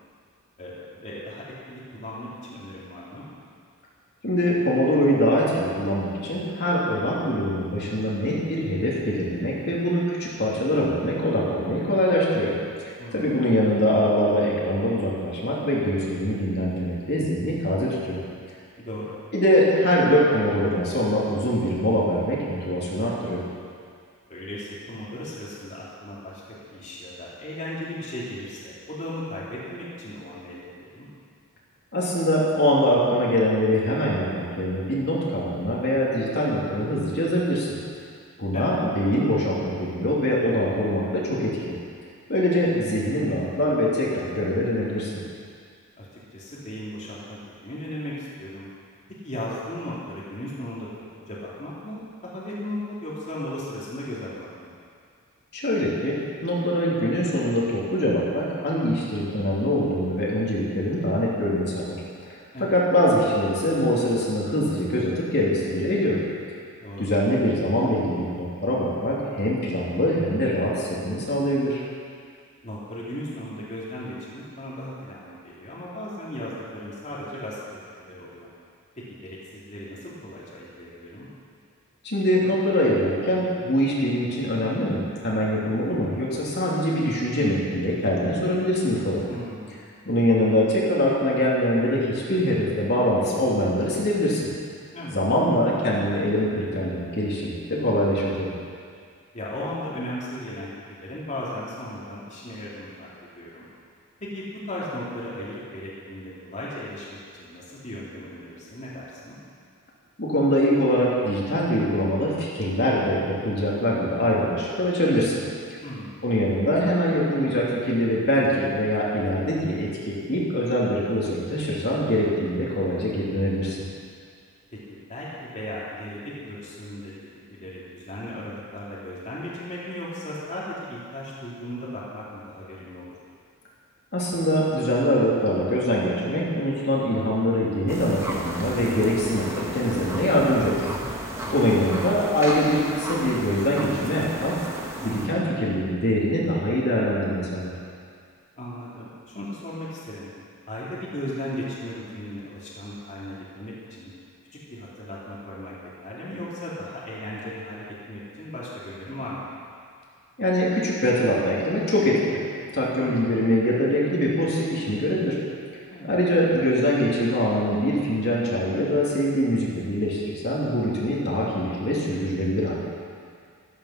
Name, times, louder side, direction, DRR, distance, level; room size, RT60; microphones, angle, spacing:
voice 1, 0.6-3.3 13.0-13.4 18.8-19.1 24.3-26.4 26.7-31.1 38.5-38.8 40.5-40.9 46.0-48.7 49.2-50.9 51.3-54.7 62.5-62.7 66.8-67.1 72.6-78.5 78.9-81.3 89.3-89.8 94.9-95.2 99.3-103.6 104.2-109.4 115.8-116.2 124.9-127.1 127.5-133.1 141.4-141.6 145.1-145.5 148.6-150.3 150.7-154.1 154.7-155.7 156.0-159.5 163.0-163.4 165.9-166.1, left 1 dB, 35° left, -7 dB, 2.7 m, -36 dB
voice 2, 4.2-12.5 12.8-18.2 19.3-23.4 31.9-37.7 38.4-41.8 42.3-45.1 55.5-62.0 62.7-66.2 67.0-71.8 82.0-89.3 90.0-94.5 95.1-98.5 110.2-115.4 116.2-123.8 134.1-140.9 141.5-144.6 145.0-147.7 160.4-162.4 162.7-165.4 166.0-172.8, equal, 50° left, -5 dB, 2.8 m, -23 dB
sound 1, 137.9-145.3, right 1 dB, 15° right, 1.5 m, -34 dB
14.0 x 13.0 x 5.9 m, 2.1 s
head